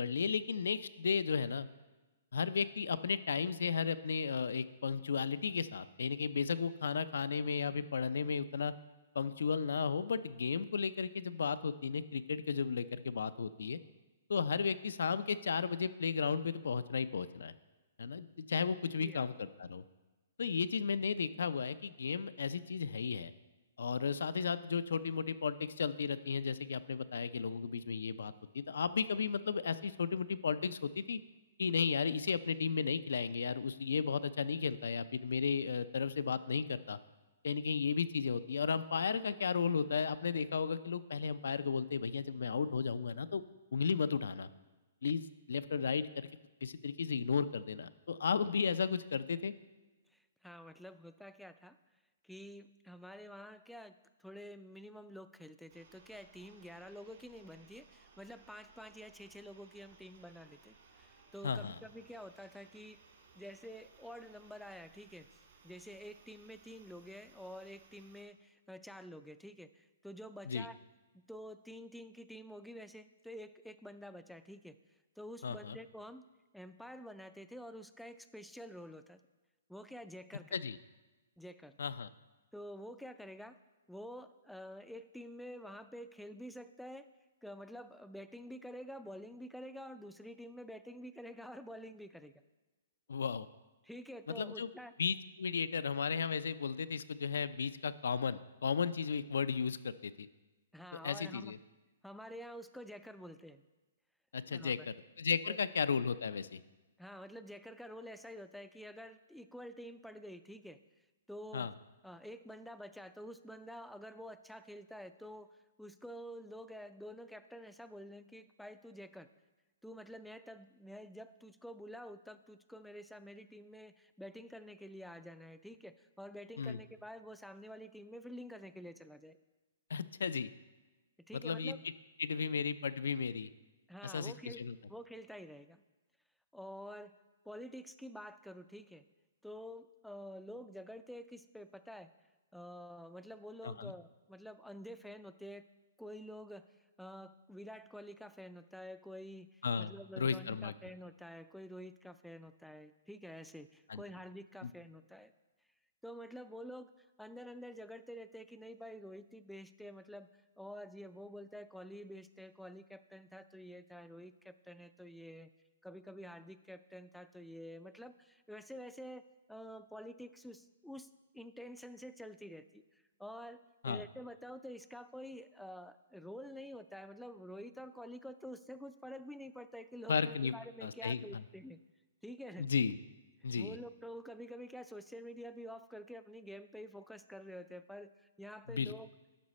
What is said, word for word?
कर लिए, लेकिन नेक्स्ट डे जो है ना, हर व्यक्ति अपने टाइम से, हर अपने अ, एक पंक्चुअलिटी के साथ कहीं न कहीं, बेशक वो खाना खाने में या फिर पढ़ने में उतना पंक्चुअल ना हो, बट गेम को लेकर के जब बात होती है ना, क्रिकेट के जब लेकर के बात होती है, तो हर व्यक्ति शाम के चार बजे प्लेग्राउंड पे तो पहुँचना ही पहुँचना है। है ना? चाहे वो कुछ भी जी काम हाँ। करता रहो। तो ये चीज़ मैंने देखा हुआ है कि गेम ऐसी चीज़ है ही है। और साथ ही साथ जो छोटी-मोटी पॉलिटिक्स चलती रहती हैं, जैसे कि आपने बताया कि लोगों के बीच में ये बात होती है, तो आप भी कभी मतलब ऐसी छोटी-मोटी पॉलिटिक्स होती थी कि नहीं यार, इसे अपनी टीम में नहीं खिलाएँगे यार, उस ये बहुत अच्छा नहीं खेलता है, या फिर मेरे अ, तरफ से बात नहीं करता। कहीं न कहीं ये भी चीज़ें होती हैं। और अंपायर का क्या रोल होता है, आपने देखा होगा कि लोग पहले अंपायर को बोलते हैं, भैया जब मैं आउट हो जाऊँगा ना, तो उँगली मत उठाना। प्लीज़ लेफ्ट और राइट करके किसी तरीके से इग्नोर कर देना। तो आप भी ऐसा कुछ करते थे? हाँ, मतलब होता क्या था कि हमारे वहाँ क्या थोड़े मिनिमम लोग खेलते थे, तो क्या है टीम ग्यारह लोगों की नहीं बनती है, मतलब पाँच पाँच या छह छह लोगों की हम टीम बना लेते। तो हाँ, हाँ। कभी-कभी क्या होता था कि जैसे ऑड नंबर आया, ठीक है? जैसे एक टीम में तीन लोग हैं और एक टीम में अ, चार लोग हैं, ठीक है? तो जो जी। बचा तो तीन तीन की टीम होगी वैसे, तो एक एक बंदा बचा, ठीक है? तो उस हाँ, हाँ। बंदे को हम एम्पायर बनाते थे और उसका एक स्पेशल रोल होता था। वो क्या जैकर अच्छा जी। करके, जैकर। हाँ, हाँ। तो वो क्या करेगा, वो अ, एक टीम में वहाँ पे खेल भी सकता है, क मतलब बैटिंग भी करेगा, बॉलिंग भी करेगा और दूसरी टीम में बैटिंग भी करेगा और बॉलिंग भी करेगा। वॉव! ठीक है? तो मतलब जो उसका बीच मीडिएटर, हमारे यहाँ वैसे ही बोलते थे इसको, जो है बीच का कॉमन, कॉमन चीज़ एक वर्ड यूज़ करते थे। तो हाँ, और ऐसी हम चीज़ें। हमारे यहाँ उसको जैकर बोलते हैं। अच्छा, हाँ, ब जैकर। तो जैकर का क्या रोल होता है वैसे? हाँ, मतलब जैकर का रोल ऐसा ही होता है कि अगर इक्वल टीम पड़ गई, ठीक है? तो हाँ। अ, एक बंदा बचा, तो उस बंदा अगर वो अच्छा खेलता है, तो उसको लोग अ, दोनों कैप्टन ऐसा बोल रहे हैं कि भाई तू जैकर, तू मतलब मैं तब मैं जब तुझको बुलाऊँ तब तुझको मेरे साथ मेरी टीम में बैटिंग करने के लिए आ जाना है, ठीक है? और बैटिंग हुँ। करने के बाद वो सामने वाली टीम में फील्डिंग करने के लिए चला जाए। अच्छा जी। ठीक है? मतलब ये मतलब चिट चिट भी मेरी, पट भी मेरी, हाँ, ऐसा वो खेल सिचुएशन होता है। वो खेलता ही रहेगा। और पॉलिटिक्स की बात करूँ, ठीक है? तो अ, लोग झगड़ते हैं किस पे पता है? अ, मतलब वो हाँ, लोग हाँ। अ, मतलब अंधे फैन होते हैं। कोई लोग अ, विराट कोहली का फैन होता है, कोई हाँ, मतलब रोहित धोनी का शर्मा की। फैन होता है, कोई रोहित का फैन होता है, ठीक है? ऐसे, हाँ कोई जी। हार्दिक का हुँ। फैन होता है। तो मतलब वो लोग अंदर-अंदर झगड़ते रहते हैं कि नहीं भाई रोहित ही बेस्ट है, मतलब और ये वो बोलता है कोहली ही बेस्ट है, कोहली कैप्टन था तो ये था, रोहित कैप्टन है तो ये है, कभी-कभी हार्दिक कैप्टन था तो ये है। मतलब वैसे-वैसे अ, पॉलिटिक्स उस उस इंटेंशन से चलती रहती है। और हाँ। वैसे बताऊँ तो इसका कोई अ, रोल नहीं होता है, मतलब रोहित और कोहली को तो उससे कुछ फ़र्क भी नहीं पड़ता है कि लोग फ़र्क उनके नहीं बारे में पड़ता, क्या सही कहा। सोचते हैं, ठीक है? जी, जी। वो लोग तो कभी-कभी क्या सोशल मीडिया भी ऑफ करके अपनी गेम पे ही फ़ोकस कर रहे होते हैं, पर यहाँ पे लोग बिल्कुल।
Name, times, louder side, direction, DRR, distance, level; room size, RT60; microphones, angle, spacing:
voice 1, 0.0-1.7 2.3-8.7 9.2-13.8 14.3-17.5 18.0-19.8 20.4-23.3 23.8-31.2 31.6-37.0 37.4-43.4 43.7-44.5 45.0-46.3 46.6-49.5 61.4-61.8 70.5-70.7 75.4-75.8 80.5-80.8 81.8-82.1 93.1-93.5 94.4-94.7 95.0-100.3 101.0-101.6 104.3-106.6 111.5-111.7 126.6-126.8 129.9-130.5 131.3-131.7 132.2-133.5 134.0-134.8 143.6-143.9 149.6-150.7 153.9-154.0 154.6-154.7 173.8-174.0 180.1-180.5 180.8-181.4 182.6-183.0 183.4-183.8 188.7-188.9, left 6 dB, 80° left, 15 dB, 0.4 m, -34 dB
voice 2, 50.1-51.8 52.2-63.0 63.4-65.3 65.6-70.8 71.3-74.8 75.2-76.2 76.5-79.2 79.7-80.6 81.4-81.8 82.5-83.6 83.9-87.1 87.4-92.4 93.8-94.9 100.7-101.6 102.0-103.6 104.5-104.9 105.5-105.6 107.0-110.8 111.3-111.7 112.0-115.5 115.8-119.3 119.8-129.4 131.3-131.8 133.9-134.6 134.9-135.8 136.5-137.1 137.5-139.0 139.4-142.1 142.5-145.6 146.0-146.7 147.0-155.3 156.0-160.3 160.6-165.5 165.8-171.1 171.3-172.8 173.2-181.8 182.2-182.7 183.6-189.1, equal, ahead, 10 dB, 0.3 m, -49 dB
sound 1, 55.7-68.2, right 4 dB, 65° right, 1.9 m, -63 dB
11.5 x 6.1 x 4.2 m, 1.2 s
hypercardioid pair, 150°, 0 cm